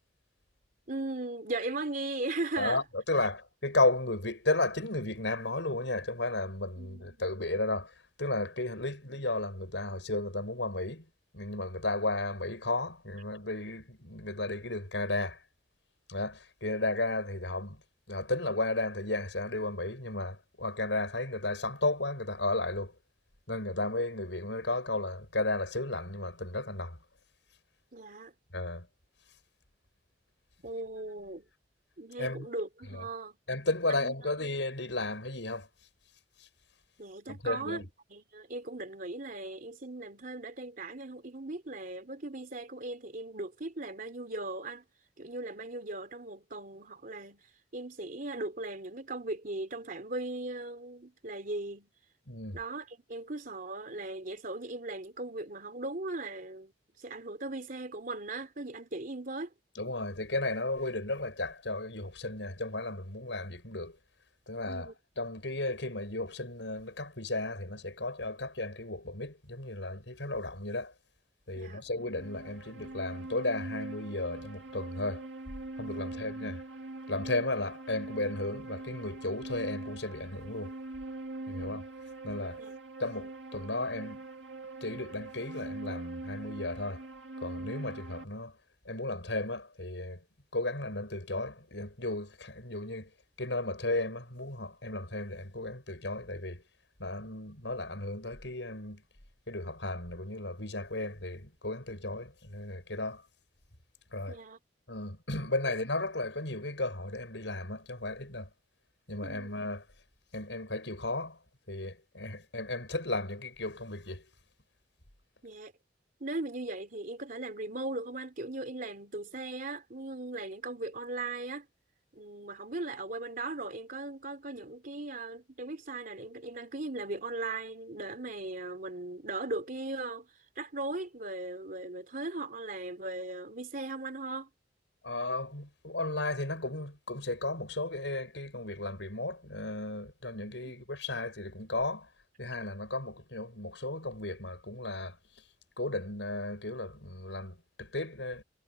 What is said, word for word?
Ừm, giờ em mới nghe. Đó, đó tức là cái câu người Việt, tức là chính người Việt Nam nói luôn á nha, chứ không phải là mình Ừm, tự bịa ra đâu. Tức là cái lý lý do là người ta hồi xưa người ta muốn qua Mỹ, nhưng mà người ta qua Mỹ khó, người ta đi người ta đi cái đường Canada. Đó, Canada thì họ, họ tính là qua Canada thời gian sẽ đi qua Mỹ, nhưng mà qua Canada thấy người ta sống tốt quá, người ta ở lại luôn. Nên người ta mới người Việt mới có câu là Canada là xứ lạnh nhưng mà tình rất là nồng. dạ. Ờ, Ồ, nghe em cũng được ờ, ha. em tính qua đây Anh em có đi đi làm cái gì không? dạ chắc Làm có thêm gì á. không? Tại, ờ, em cũng định nghĩ là em xin làm thêm để trang trải, nhưng không em không biết là với cái visa của em thì em được phép làm bao nhiêu giờ anh, kiểu như làm bao nhiêu giờ trong một tuần, hoặc là em sẽ được làm những cái công việc gì trong phạm vi ờ, là gì. Ừ. Đó em, em cứ sợ là giả sử như em làm những công việc mà không đúng á là sẽ ảnh hưởng tới visa của mình á, có gì anh chỉ em với. Đúng rồi, thì cái này nó quy định rất là chặt cho cái du học sinh nha, chứ không phải là mình muốn làm gì cũng được. Tức là Ừ. trong cái khi mà du học sinh ờ, nó cấp visa thì nó sẽ có cho cấp cho em cái work permit giống như là giấy phép lao động vậy đó. Thì nó Dạ. sẽ quy định là em chỉ được làm tối đa hai mươi giờ trong một tuần thôi, không được làm thêm nha. Làm thêm á là em cũng bị ảnh hưởng và cái người chủ thuê em cũng sẽ bị ảnh hưởng luôn. Em hiểu không? Nên là trong một tuần đó em chỉ được đăng ký là em làm hai mươi giờ thôi. Còn nếu mà trường hợp nó em muốn làm thêm á thì cố gắng là nên từ chối. Dù dù như cái nơi mà thuê em á muốn họ em làm thêm thì em cố gắng từ chối, tại vì nó nó là ảnh hưởng tới cái um, cái đường học hành cũng như là visa của em, thì cố gắng từ chối ờ, cái đó. Rồi. Dạ. Ừ. Bên này thì nó rất là có nhiều cái cơ hội để em đi làm á chứ không phải ít đâu. Nhưng mà em Ừ. ờ, em em phải chịu khó. Thì em em, em thích làm những cái kiểu công việc gì? Dạ. Nếu mà như vậy thì em có thể làm remote được không anh? Kiểu như em làm từ xa á, nhưng làm những công việc online á. Ừ, mà không biết là ở quê bên đó rồi em có có có những cái uh, trang website nào để em em đăng ký em làm việc online để mà ờ, mình đỡ được cái ờ, rắc rối về về về thuế hoặc là về visa không anh ho? Ờ, online thì nó cũng cũng sẽ có một số cái cái công việc làm remote ờ, cho những cái website thì cũng có. Thứ hai là nó có một một số công việc mà cũng là cố định, ờ, kiểu là làm trực tiếp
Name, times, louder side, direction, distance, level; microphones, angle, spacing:
voice 1, 0.9-2.8 6.8-7.3 27.9-28.3 30.6-31.4 32.0-33.4 33.9-34.1 37.0-37.8 38.1-44.8 45.2-47.4 47.7-51.9 52.5-56.7 57.0-59.5 64.7-64.9 71.5-71.8 76.0-76.2 81.5-81.8 82.6-82.7 104.3-104.6 105.6-105.7 109.2-109.5 115.4-115.7 116.2-121.7 122.1-130.3 130.6-134.5 140.6-140.7, right 2 dB, 50° right, 3.2 m, -38 dB
voice 2, 2.6-11.0 11.3-15.4 16.1-17.8 18.1-22.9 23.5-27.0 28.5-28.9 32.2-32.5 32.9-33.0 33.5-35.7 36.4-36.5 37.3-37.8 52.3-52.6 59.7-64.0 64.5-70.9 71.5-75.3 75.8-76.6 77.1-80.7 81.5-81.9 82.2-82.6 83.0-84.2 84.8-87.1 87.4-88.6 88.8-90.2 90.5-93.1 93.4-96.6 97.0-99.0 99.5-103.2 104.1-104.4 104.9-108.5 109.1-109.8 110.3-111.4 111.7-114.3 135.0-142.1 142.4-145.2 145.8-148.4, left 2 dB, 85° left, 6.7 m, -34 dB
sound 1, 71.9-88.2, right 2 dB, 85° right, 2.3 m, -42 dB
head